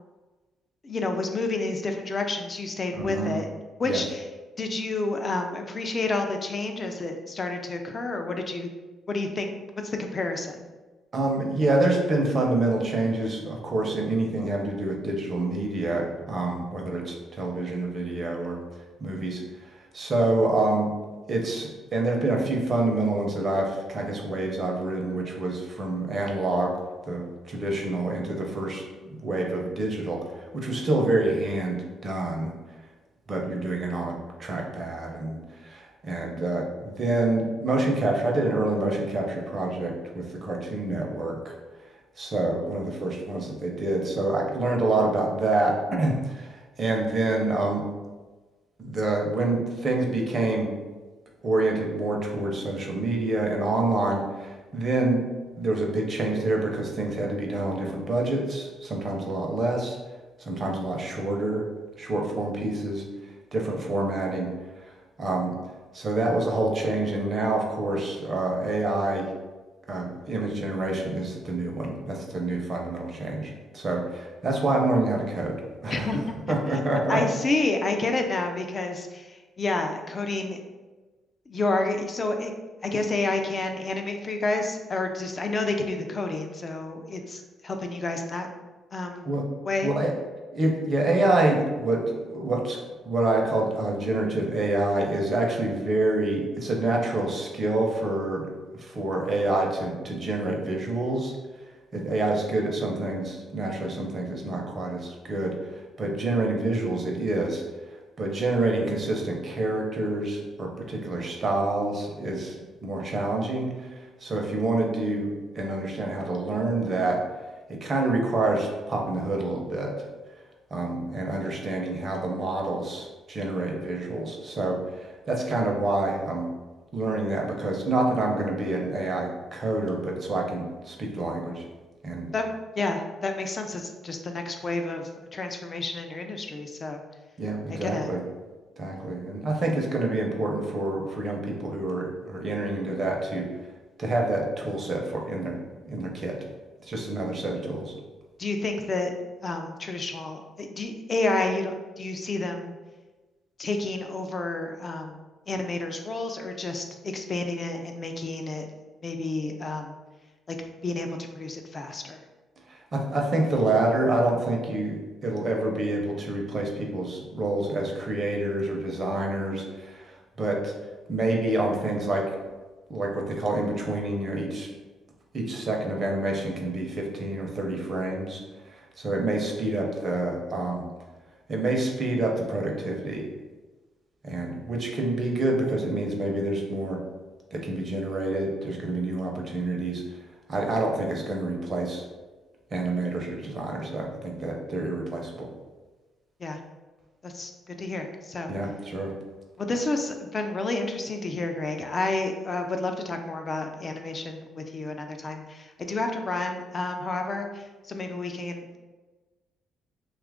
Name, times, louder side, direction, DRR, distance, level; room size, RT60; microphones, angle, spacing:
voice 1, 0.8-3.5 3.8-4.3 4.6-8.7 9.1-9.5 9.8-10.7 75.9-76.6 77.1-80.6 81.5-82.5 82.8-88.5 88.9-89.3 89.6-89.9 132.3-137.0 137.7-138.1 148.4-149.1 149.4-152.7 153.6-155.2 155.5-158.7 159.0-160.0 160.5-160.6 160.8-161.1 161.3-162.2 196.4-196.6 197.2-198.5 199.6-208.8, left 2 dB, 35° left, 4 dB, 0.4 m, -30 dB
voice 2, 2.9-3.4 3.8-4.0 11.1-18.6 19.0-20.9 21.3-26.7 27.1-32.5 33.3-41.5 42.2-47.9 48.8-50.7 51.4-55.2 55.6-60.0 60.4-61.7 62.0-63.0 63.5-64.5 64.8-65.5 65.9-69.3 69.9-76.2 76.5-77.2 89.2-89.4 89.8-90.1 90.5-92.8 93.0-101.3 101.9-107.6 108.2-115.3 115.5-117.2 117.7-119.9 120.7-126.5 126.9-131.6 132.0-132.3 137.4-138.2 138.8-143.5 144.0-145.6 145.8-146.4 146.8-147.9 162.7-170.7 171.1-172.2 172.9-174.7 175.3-180.9 181.5-183.3 184.2-187.0 187.5-190.0 190.5-192.0 192.7-195.5 198.5-199.1, right 2 dB, 45° right, 1 dB, 0.7 m, -27 dB
2.8 x 2.4 x 3.5 m, 1.2 s
cardioid pair, 90°, 0 cm